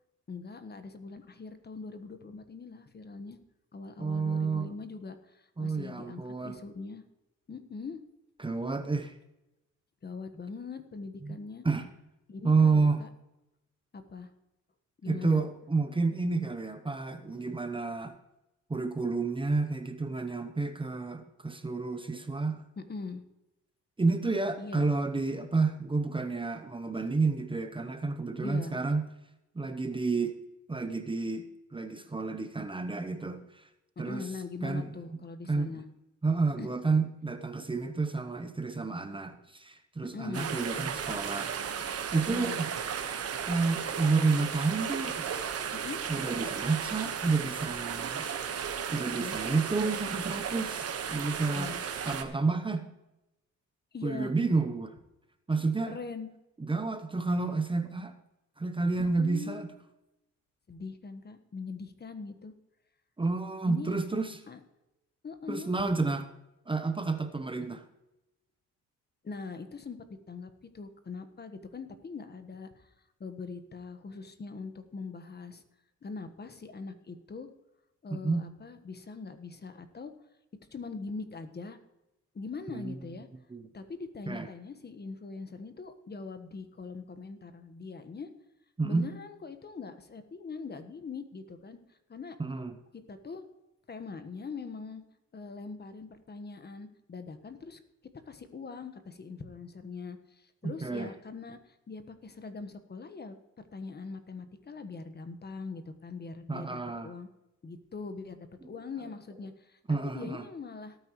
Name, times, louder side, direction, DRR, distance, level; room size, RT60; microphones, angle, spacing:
voice 1, 0.3-3.4 3.7-7.0 7.5-8.0 10.0-11.6 12.3-13.1 13.9-14.3 15.0-15.4 22.8-23.2 24.6-24.9 28.4-28.8 34.0-35.9 36.6-36.7 40.1-40.5 42.3-42.6 45.7-46.0 49.2-49.6 51.5-51.8 53.9-54.3 55.9-56.3 59.0-59.6 60.7-62.5 63.7-64.0 64.5-64.6 65.2-65.7 69.2-70.0 70.3-72.9 73.2-75.6 76.0-77.5 78.0-80.1 80.7-81.8 82.3-83.3 83.7-88.3 88.8-92.4 92.9-93.4 93.9-95.0 95.3-97.8 98.3-103.4 103.7-107.3 107.6-109.8 110.1-111.0, left 4 dB, 35° left, 9 dB, 1.3 m, -42 dB
voice 2, 4.0-4.7 5.6-6.6 8.4-9.2 11.2-11.4 11.6-11.9 12.4-13.0 15.0-18.1 18.7-22.6 24.0-29.0 29.5-30.4 30.7-31.5 31.7-33.6 34.0-34.3 34.6-34.9 35.5-35.8 36.2-41.5 42.1-42.7 43.5-45.3 46.1-48.3 48.9-51.8 52.1-52.9 54.0-54.9 55.5-56.0 56.7-58.1 58.6-59.7 63.2-64.4 65.5-66.3 66.7-67.8 78.1-78.5 82.7-83.0 83.5-83.7 84.3-84.5 88.8-89.1 92.4-92.8 100.6-101.1 106.5-107.1 109.9-110.4, right 3 dB, 15° right, 8 dB, 0.9 m, -30 dB
sound 1, 40.3-52.2, right 7 dB, 55° right, 1.3 m, -35 dB
18.0 x 9.2 x 3.1 m, 0.95 s
cardioid pair, 90°, 30 cm